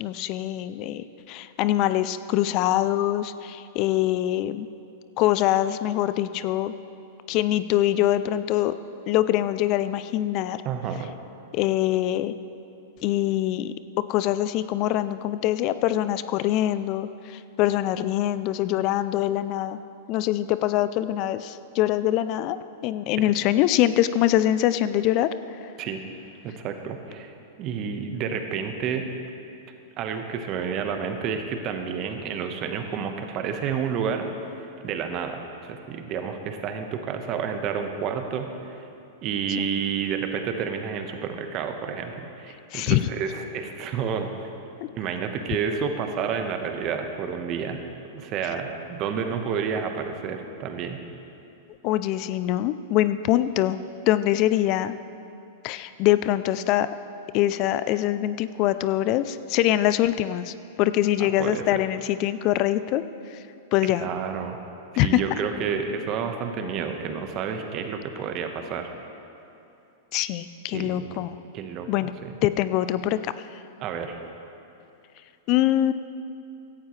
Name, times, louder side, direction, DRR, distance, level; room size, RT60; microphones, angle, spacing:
voice 1, 0.0-4.7 5.2-6.7 7.3-8.7 9.1-10.6 11.5-12.4 13.0-13.7 14.1-19.8 20.1-25.7 39.6-39.7 42.7-43.1 51.8-53.8 54.1-54.9 55.6-56.9 57.3-63.4 63.7-64.1 65.0-65.2 70.1-71.4 71.9-72.1 72.4-73.6 75.5-75.9, left 13 dB, 45° left, 13 dB, 0.4 m, -24 dB
voice 2, 10.6-11.1 23.2-23.3 25.8-26.0 26.4-27.3 27.6-29.1 30.0-38.9 39.2-44.5 44.9-47.8 48.1-51.0 61.4-61.6 64.0-64.6 65.0-68.9 70.7-71.2 71.5-71.9 72.2-72.3 73.8-74.2, right 6 dB, 40° right, 5 dB, 1.2 m, -30 dB
16.5 x 11.5 x 3.3 m, 2.7 s
hypercardioid pair, 115°, 0 cm